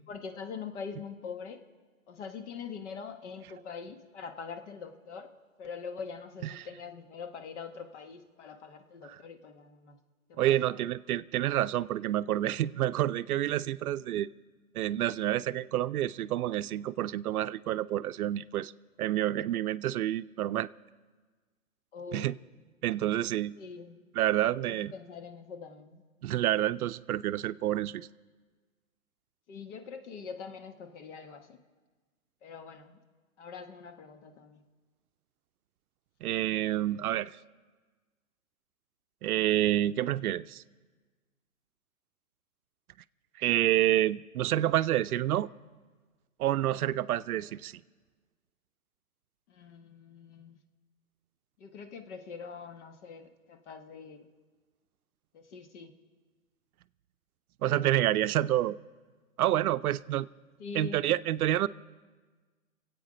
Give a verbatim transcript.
porque estás en un país muy pobre. O sea, sí tienes dinero en tu país para pagarte el doctor, pero luego ya no sé si tengas dinero para ir a otro país para pagarte el doctor y pues ya nada más te Oye, mueres no, ahí. tiene- tiene- tienes razón, porque me acordé, me acordé que vi las cifras de eh, nacionales acá en Colombia y estoy como en el cinco por ciento más rico de la población y pues en mi, en mi mente soy normal. O Entonces sí, sí, la verdad, me hace me, pensar en eso también. la verdad entonces prefiero ser pobre en Suiza. Sí, yo creo que yo también escogería algo así. Pero bueno, ahora hazme una pregunta también. Eh, a ver, eh, ¿qué prefieres? Eh, ¿no ser capaz de decir no o no ser capaz de decir sí? Mm, yo creo que prefiero no ser capaz de decir sí. O sea, te negarías a todo. Ah, bueno, pues no, en Sí, teoría, en teoría no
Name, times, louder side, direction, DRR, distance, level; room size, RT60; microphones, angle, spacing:
voice 1, 0.1-1.6 2.1-5.3 5.6-10.0 10.3-10.8 21.9-22.3 23.6-24.0 24.7-26.0 29.5-31.6 32.4-33.0 33.4-34.6 49.5-50.6 51.6-54.3 55.3-55.9 60.6-61.0, left 5 dB, 55° left, 7 dB, 1.4 m, -43 dB
voice 2, 10.4-14.3 14.7-18.7 19.0-20.7 22.1-22.3 22.8-23.5 24.2-24.9 26.2-28.1 36.2-37.4 39.2-40.6 43.4-45.5 46.4-47.8 57.6-58.8 59.4-60.3 60.7-61.7, right 13 dB, 80° right, 15 dB, 0.5 m, -28 dB
25.5 x 8.5 x 5.1 m, 1.3 s
hypercardioid pair, 140°, 43 cm